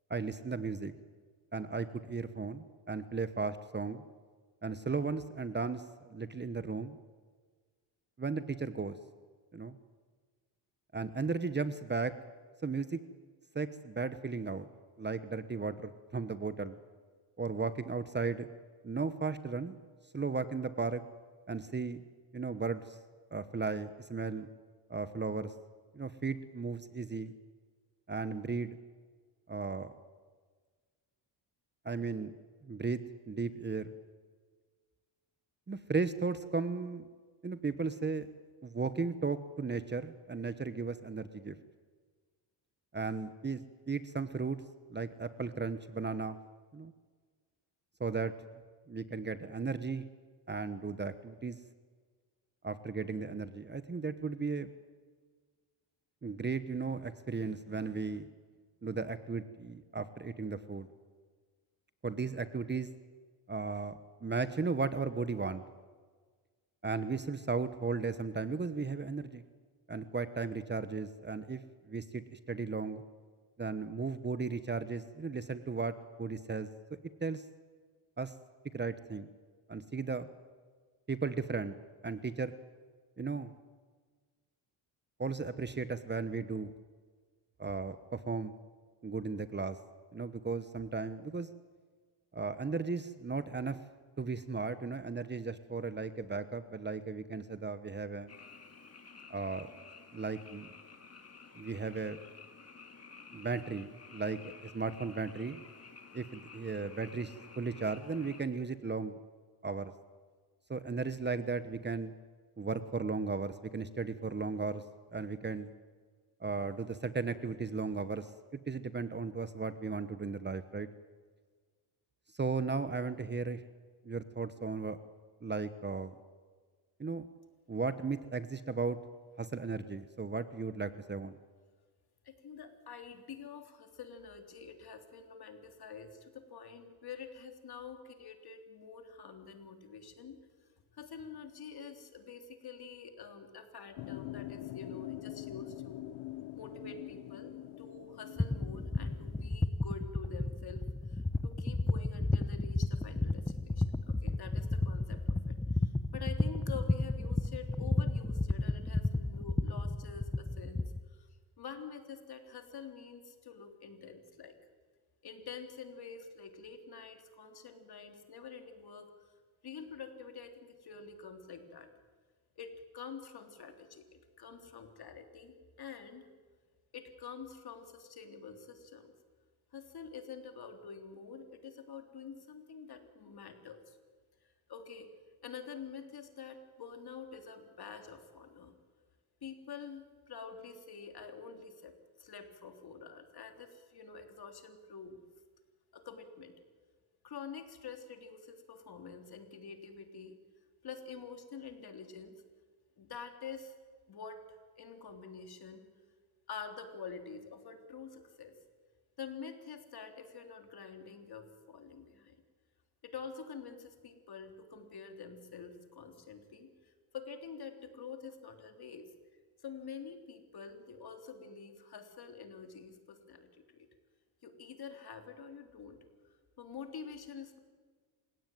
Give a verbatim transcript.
I listen the music and I put earphone and play fast song and slow ones and dance little in the room when the teacher goes, you know, and energy jumps back. So music sucks bad feeling out like dirty water from the bottle or walking outside. No fast run, slow walk in the park and see, you know, birds uh, fly, smell uh, flowers, you know, feet moves easy and breathe uh, I mean breathe deep air. You know, fresh thoughts come. You know, people say walking talk to nature and nature give us energy gift. And eat, eat some fruits like apple crunch, banana, you know, so that we can get energy and do the activities after getting the energy. I think that would be a great, you know, experience when we do the activity after eating the food. For these activities, uh, match, you know, what our body want, and we should shout whole day sometime because we have energy and quiet time recharges. And if we sit study long, then move body recharges. You know, listen to what body says, so it tells us pick right thing and see the people different. And teacher, you know, also appreciate us when we do uh, perform good in the class, you know, because sometimes because uh, energy is not enough to be smart, you know, energy is just for a, like a backup, but like we can say that we have a uh, like we have a battery like a smartphone battery. If uh, battery is fully charged, then we can use it long hours. So energy is like that, we can work for long hours, we can study for long hours, and we can uh, do the certain activities long hours. It is depend on to us what we want to do in the life, right? So now I want to hear your thoughts on uh, like uh, you know, what myth exists about hustle energy. So what you would like to say on? I think the idea of hustle energy, it has been romanticized to the point where it has now created more harm than motivation. Hustle energy is basically um, a fat term that is, you know, just used to motivate people to hustle more and to be good to themselves, to keep going until they reach the final destination. Okay, that is the concept of it. But I think uh, we have used it, overused it, and it has lo- lost its essence. One myth is that hustle means to look intense, like intense in ways like late nights, constant nights, never ending work. Real productivity, I think it really comes like that. It comes from strategy, it comes from clarity, and it comes from sustainable systems. Hustle isn't about doing more, it is about doing something that matters. Okay, another myth is that burnout is a badge of honor. People proudly say, I only slept, slept for four hours, as if, you know, exhaustion proves a commitment. Chronic stress reduces performance and creativity, plus emotional intelligence. That is what, in combination, are the qualities of a true success. The myth is that if you're not grinding, you're falling behind. It also convinces people to compare themselves constantly, forgetting that the growth is not a race. So many people, they also believe hustle energy is personality trait. You either have it or you don't. But motivation is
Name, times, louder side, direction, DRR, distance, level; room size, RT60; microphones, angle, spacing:
voice 1, 0.1-0.9 1.5-4.0 4.6-7.0 8.2-9.0 9.5-9.8 10.9-12.2 12.6-13.0 13.5-14.7 15.0-16.8 17.4-18.5 18.8-19.7 20.1-21.0 21.5-22.0 22.3-23.0 23.3-24.5 24.9-25.5 25.9-27.3 28.1-28.8 29.5-29.9 31.8-32.3 32.6-33.0 33.3-33.9 35.7-37.1 37.4-38.3 38.6-41.5 42.9-43.6 43.9-44.6 44.9-46.4 46.7-46.9 48.0-48.3 48.9-50.0 50.5-51.6 52.6-54.7 56.2-58.3 58.8-60.9 62.0-62.9 63.5-65.6 66.8-69.4 69.9-73.0 73.6-76.7 77.2-77.4 78.2-78.3 78.7-79.3 79.7-80.3 81.1-81.7 82.0-82.6 83.2-83.5 85.2-86.7 87.6-88.5 89.0-89.8 90.1-91.5 92.3-93.8 94.2-98.3 99.3-99.7 100.1-100.7 101.5-102.2 103.3-105.6 106.1-109.2 109.6-109.9 110.7-112.1 112.6-114.8 115.1-115.7 116.4-118.3 118.7-120.9 122.4-123.6 124.0-125.0 125.4-126.1 127.0-127.3 127.7-129.0 129.4-131.4, right 4 dB, 20° right, 13 dB, 1.1 m, -35 dB
Frog, 98.3-108.4, left 5 dB, 30° left, 2.9 m, -53 dB
voice 2, 132.2-140.4 140.9-146.1 146.6-161.3 161.6-164.6 165.2-169.3 169.6-171.9 172.6-176.3 176.9-179.1 179.7-184.0 184.7-185.1 185.4-188.7 189.4-195.2 195.9-196.5 197.2-200.4 200.8-202.4 203.0-203.7 204.1-205.9 206.5-208.6 209.2-212.4 213.0-219.1 219.6-223.9 224.4-226.0 226.6-227.6, left 6 dB, 50° left, 6 dB, 3.5 m, -47 dB
sound 1, 144.0-149.5, left 16 dB, 75° left, 0.9 m, -44 dB
sound 2, 148.4-161.0, left 2 dB, 10° left, 0.9 m, -32 dB
28.0 x 17.0 x 9.3 m, 1.5 s
cardioid pair, 100°, 47 cm